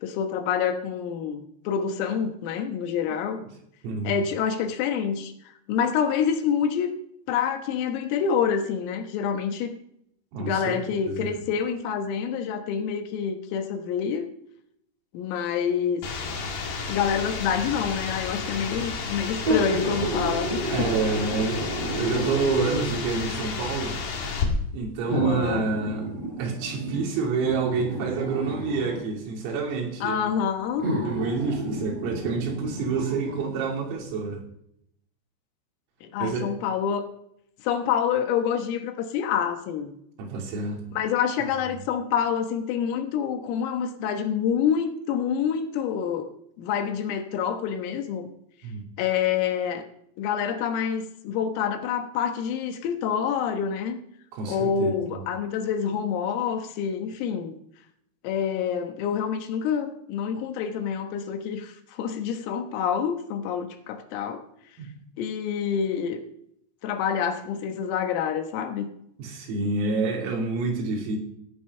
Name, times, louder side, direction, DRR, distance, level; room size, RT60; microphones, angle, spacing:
voice 1, 0.0-3.4 4.1-7.0 7.3-9.7 10.4-14.3 15.1-16.1 16.9-20.9 25.1-25.7 30.0-30.9 36.0-37.0 37.6-39.9 41.0-46.3 46.6-48.3 49.0-49.8 50.2-54.0 54.5-57.6 58.2-64.4 65.2-66.2 66.8-68.9, left 7 dB, 85° left, 6 dB, 3.9 m, -27 dB
voice 2, 3.8-4.2 10.3-10.8 11.1-11.3 20.7-21.6 22.0-24.0 24.7-26.1 26.4-30.3 31.0-34.4 36.2-36.5 40.2-40.8 48.6-48.8 54.3-55.2 64.8-64.9 69.2-71.2, right 4 dB, 85° right, 0 dB, 5.5 m, -28 dB
sound 1, 16.0-24.4, left 5 dB, 55° left, 3.6 m, -32 dB
sound 2, 19.4-23.0 23.9-24.0 25.1-29.0 30.1-30.2 30.8-33.5 33.9-34.0, right 1 dB, 30° right, 5.6 m, -31 dB
15.5 x 10.0 x 5.5 m, 0.75 s
omnidirectional pair, 5.9 m